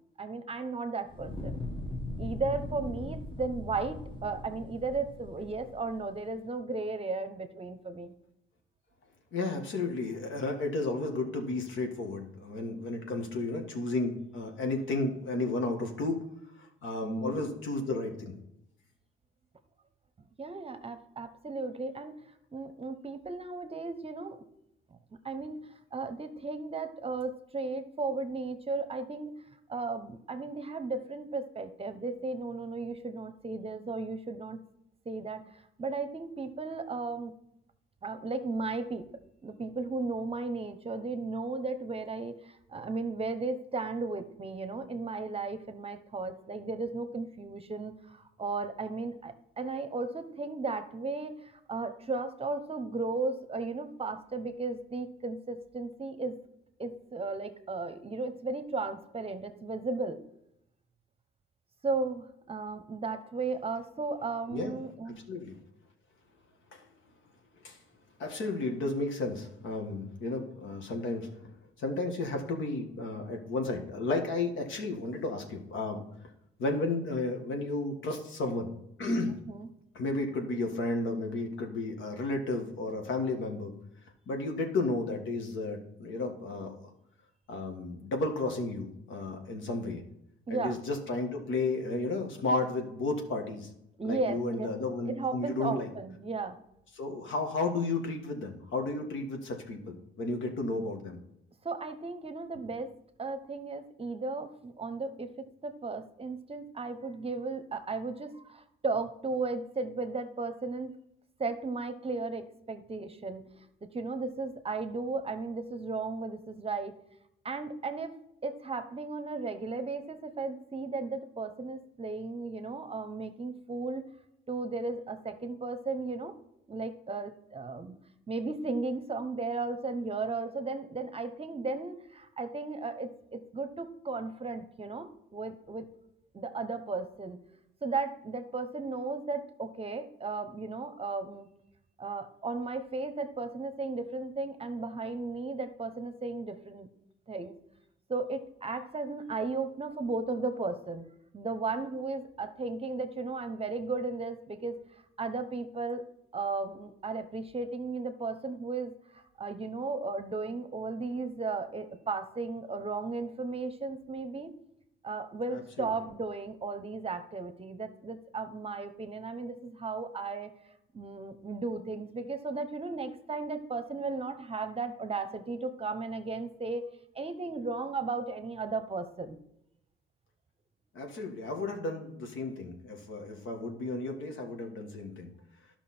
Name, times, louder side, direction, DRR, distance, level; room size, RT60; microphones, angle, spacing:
voice 1, 0.2-1.6 2.2-8.1 17.0-17.4 20.2-22.2 22.5-24.4 25.2-29.4 29.7-34.6 35.1-37.3 38.0-39.0 39.4-56.4 56.8-60.2 61.8-65.2 79.5-79.7 90.5-90.8 94.0-94.7 95.1-96.6 101.6-111.0 111.4-117.0 117.4-118.1 118.4-124.1 124.5-126.4 126.7-128.0 128.3-135.8 136.3-137.4 137.8-141.5 142.0-146.9 147.3-147.5 148.1-151.1 151.3-164.5 165.0-170.5 170.9-176.9 177.1-179.4, right 3 dB, 30° right, 10 dB, 0.9 m, -35 dB
Fire, 1.1-6.3, left 2 dB, 25° left, 1.3 m, -40 dB
voice 2, 9.3-16.3 16.6-18.3 64.5-64.8 65.1-65.6 66.7-66.9 67.6-67.8 68.2-71.5 71.8-76.0 76.6-79.3 79.9-83.7 84.3-86.9 87.5-90.0 90.5-93.7 94.0-95.9 97.0-101.2 165.5-165.9 180.9-185.3, left 2 dB, 75° left, 3 dB, 1.9 m, -33 dB
11.5 x 5.7 x 4.4 m, 0.80 s
cardioid pair, 90°, 20 cm